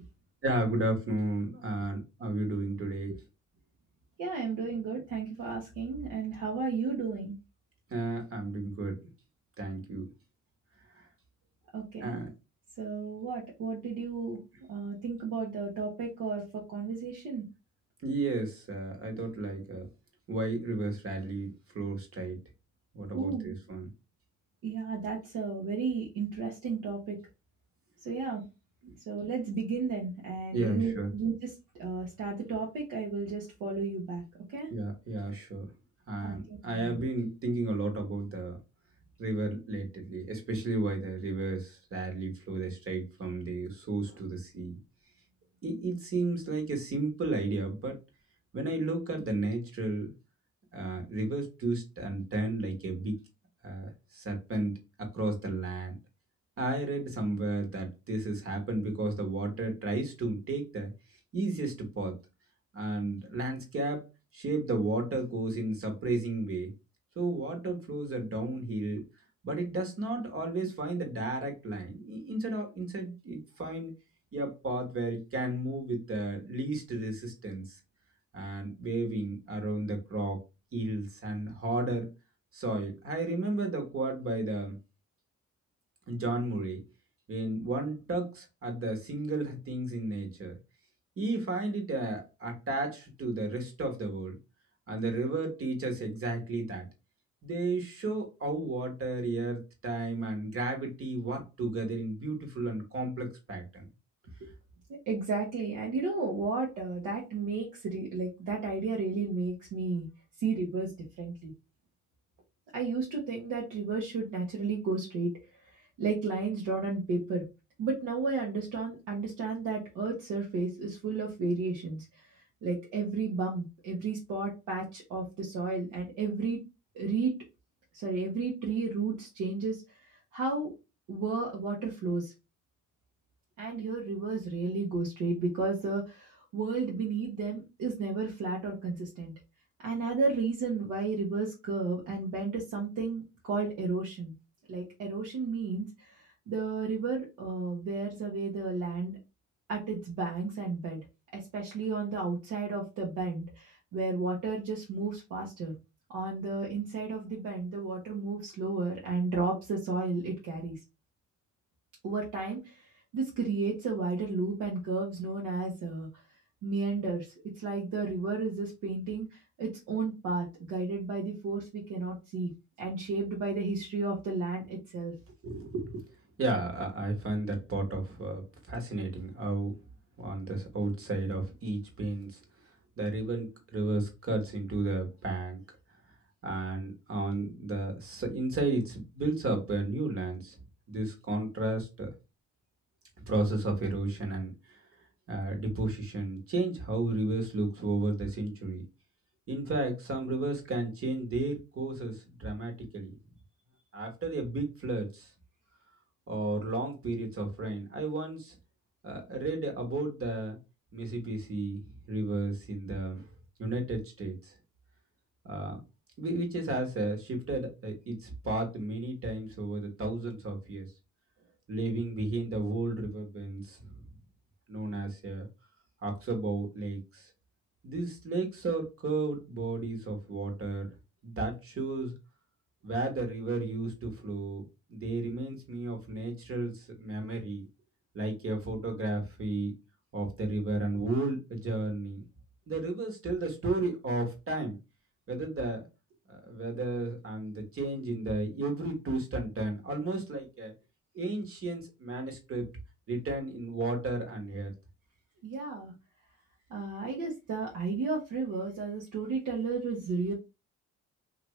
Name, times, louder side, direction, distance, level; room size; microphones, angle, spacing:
voice 1, 0.4-3.1 7.9-9.0 9.6-10.1 11.0-11.1 12.0-12.3 18.0-19.9 20.3-22.4 22.9-23.9 30.5-31.1 34.7-35.7 36.1-38.6 39.2-44.8 45.6-48.0 48.5-50.1 50.7-53.1 53.6-54.7 55.0-56.0 56.6-60.9 61.3-62.2 62.7-64.1 64.3-66.7 67.2-69.0 69.4-73.9 74.3-77.8 78.3-80.4 80.7-82.1 82.5-84.8 86.1-86.8 87.3-90.6 91.2-94.4 94.9-96.9 97.4-103.9 175.4-176.0 176.4-178.4 178.7-179.7 180.2-182.4 183.0-185.6 186.4-190.5 190.9-192.1 193.2-194.8 195.3-198.8 199.5-203.1 203.9-205.3 206.3-208.6 209.0-210.6 210.9-211.8 212.1-213.2 213.6-214.5 215.4-215.8 216.2-220.8 221.7-224.0 224.7-225.5 226.0-227.3 227.8-230.9 231.2-232.2 232.8-237.6 238.1-239.7 240.1-242.2 242.7-244.8 245.3-245.9 246.3-250.7 251.1-252.7 253.1-254.7, right 2 dB, 45° right, 1.2 m, -33 dB
voice 2, 4.2-7.3 11.7-12.2 12.8-14.4 14.7-17.5 23.1-23.6 24.6-27.2 28.0-28.4 28.8-34.2 34.5-34.7 36.2-37.0 104.4-104.5 105.1-110.1 110.4-110.9 111.2-111.5 112.7-115.3 116.0-117.4 117.8-122.3 122.6-126.6 126.9-127.3 127.9-129.8 130.1-130.7 131.1-132.3 133.6-139.3 139.8-144.3 144.7-149.2 149.7-151.0 151.3-155.7 156.1-160.8 162.0-162.9 163.1-166.1 166.6-167.3 167.6-172.5 172.8-175.1 255.4-255.9 256.7-260.3, right 4 dB, 85° right, 0.9 m, -33 dB
2.8 x 2.5 x 3.0 m
cardioid pair, 90°, 30 cm